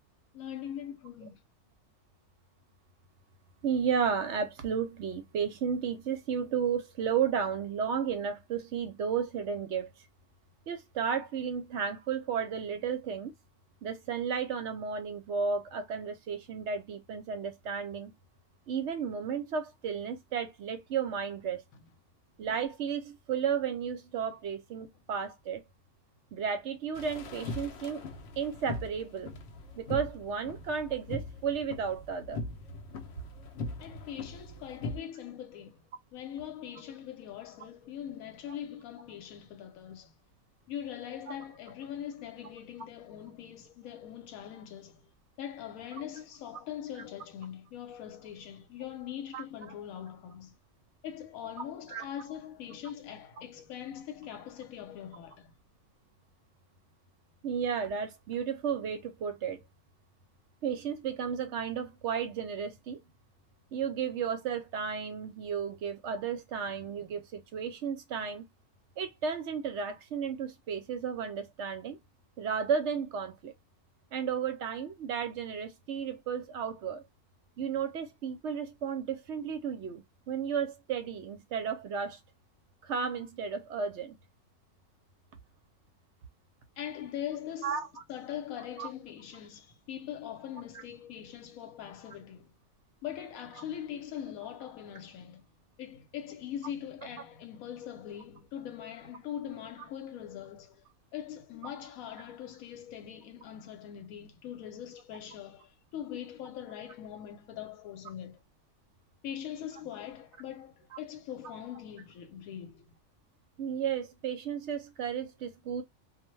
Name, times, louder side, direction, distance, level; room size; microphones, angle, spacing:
voice 1, 0.3-1.4 33.8-35.8 36.1-40.1 40.7-45.1 45.4-50.5 51.0-55.5 86.8-87.8 88.1-92.5 93.0-95.4 95.8-100.8 101.1-108.4 109.2-112.9, left 10 dB, 85° left, 1.1 m, -42 dB
voice 2, 3.6-9.9 10.7-13.3 13.8-18.1 18.7-21.6 22.4-25.6 26.3-28.1 28.4-29.3 29.8-32.4 41.3-41.4 49.3-49.4 51.9-52.0 57.4-59.6 60.6-63.0 63.7-68.4 69.0-72.0 72.4-73.5 74.1-77.0 77.6-82.2 82.8-84.2 87.6-87.9 88.8-88.9 113.6-115.8, right 7 dB, 65° right, 0.8 m, -33 dB
sound 1, 27.0-35.0, left 2 dB, 65° left, 0.8 m, -41 dB
2.3 x 2.1 x 3.0 m
omnidirectional pair, 1.4 m